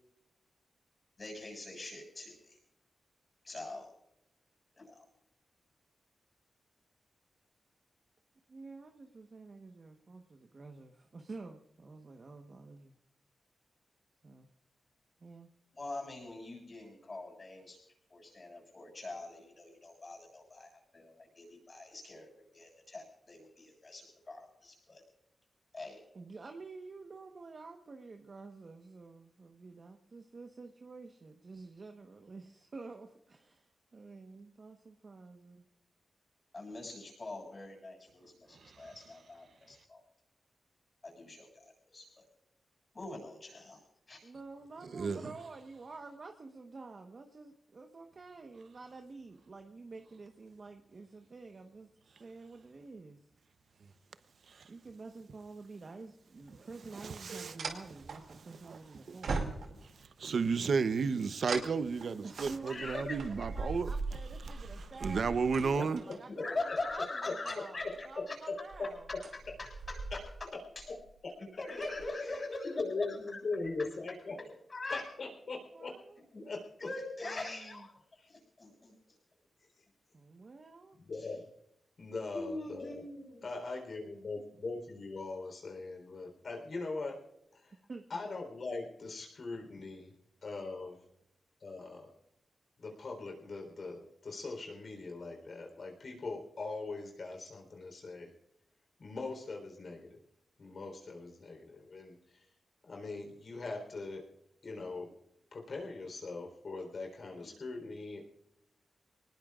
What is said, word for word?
they can't say shit to me. So, you know. Yeah, I just was saying that because your response was aggressive. So, I was like, oh, it bothers you. So, yeah. Well, I mean, when you getting called names for standing up for a child and you know you don't bother nobody, I feel like anybody's character getting attacked, they would be aggressive regardless. But, hey. I mean, you normally are pretty aggressive, so, I mean, not just this situation, just generally, so, I mean, not surprising. I messaged Paul very nice for his message last night. Now I'm messing off. I do show guidance, but moving on, child. No, not moving on. You are aggressive sometimes. That's just, that's okay. It's not that deep. Like, you making it seem like it's a thing. I'm just saying what it is. You can message Paul and be nice. Personality personality. That's the personality of the phone. So you saying he's a psycho? You got a split personality? He's bipolar? Is that what we're doing? No, no. I, I get what both, both of you all are saying, but I, you know what? I don't like the scrutiny of uh, the public, the, the the social media like that. Like, people always got something to say. Most of it's negative. Most of it's negative. And I mean, you have to, you know, prepare yourself for that kind of scrutiny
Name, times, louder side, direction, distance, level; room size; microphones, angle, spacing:
voice 1, 1.2-2.6 3.4-3.9 4.7-5.0 15.7-17.8 18.1-22.3 22.5-25.0 25.7-26.0 36.5-40.0 41.0-41.6 41.9-42.2 42.9-44.2 62.7-63.5 66.4-68.4 69.6-70.2 70.8-70.9 71.5-73.4 73.8-73.9 74.7-75.0 76.3-76.5 76.8-77.9 78.3-79.2 81.1-81.3 82.3-83.4 107.4-108.0, left 2 dB, 40° left, 7.5 m, -43 dB
voice 2, 8.5-12.9 14.2-14.5 15.2-15.5 26.1-35.7 44.2-51.9 52.2-53.2 54.7-59.5 62.2-69.1 75.7-76.2 77.3-77.9 80.1-81.0 87.9-88.0, right 3 dB, 50° right, 1.2 m, -49 dB
voice 3, 38.6-38.9 44.9-45.2 54.5-54.6 56.9-57.6 58.6-58.8 59.1-59.2 59.8-63.9 64.5-64.6 65.0-66.0, right 5 dB, 70° right, 0.8 m, -33 dB
sound 1, 56.5-56.6 57.6-58.8 59.2-60.0 61.5-66.2 66.8-67.0 67.3-68.1 68.7-70.5 70.8-71.1 71.6-72.0, right 3 dB, 85° right, 2.4 m, -40 dB
voice 4, 65.7-66.4 67.2-67.3 68.2-68.3 68.8-68.9 70.9-71.0 71.2-71.4 72.2-72.5 72.7-74.4 74.9-75.9 76.4-76.6 78.2-78.3 79.8-79.9 81.0-81.5 82.0-83.0 83.4-87.2 87.5-87.8 88.1-90.1 90.4-91.0 91.6-92.1 92.8-98.3 99.0-100.2 100.6-102.5 102.8-104.2 104.6-105.1 105.5-108.2, left 3 dB, 60° left, 3.9 m, -41 dB
25.0 x 19.5 x 2.5 m
cardioid pair, 85°, 0 cm